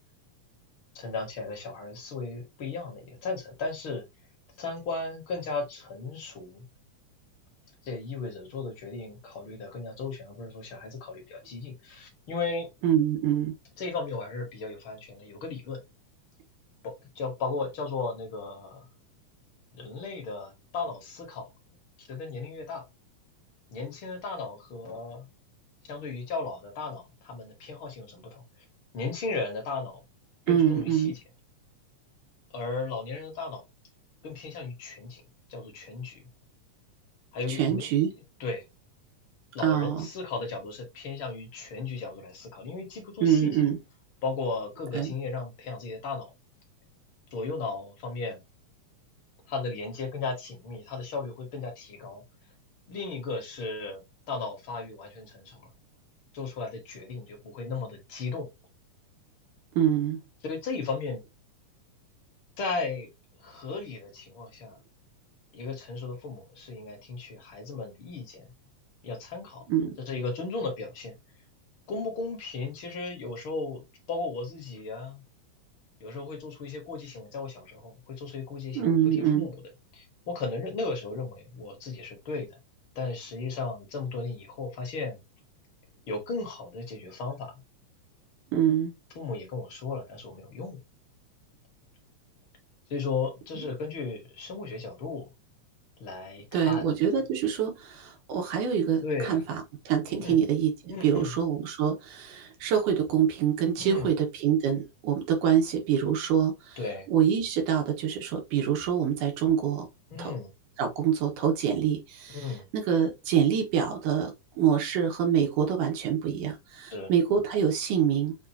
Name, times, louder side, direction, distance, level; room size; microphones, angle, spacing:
voice 1, 1.0-4.0 4.6-6.6 7.8-12.7 13.8-15.8 16.8-18.9 19.7-21.5 22.0-22.8 23.7-25.3 25.9-28.4 28.9-30.0 30.5-31.2 32.5-33.6 34.2-35.2 35.5-36.2 37.3-37.9 38.4-38.6 39.5-43.7 44.2-46.3 47.3-48.4 49.5-52.2 52.9-55.6 56.3-58.5 60.4-61.2 62.6-63.1 63.4-64.8 65.5-68.4 69.0-69.6 70.1-71.1 71.9-73.8 74.1-75.2 76.0-78.9 79.3-79.5 79.9-82.6 83.0-85.2 86.1-87.5 89.2-90.8 92.9-95.3 96.0-97.0 99.0-99.4 100.1-100.4 100.9-101.3 103.8-104.1 106.8-107.1 110.1-110.5 112.3-112.6 116.9-117.1, left 4 dB, 50° left, 1.8 m, -35 dB
voice 2, 12.8-13.5 30.5-31.1 37.5-38.1 39.6-40.1 43.2-43.8 44.9-45.1 59.7-60.2 69.7-70.0 78.8-79.5 88.5-88.9 93.5-93.7 96.5-100.7 101.0-106.8 107.1-109.9 110.2-110.3 110.8-118.3, right 8 dB, 80° right, 2.7 m, -25 dB
7.3 x 2.5 x 2.7 m
omnidirectional pair, 3.6 m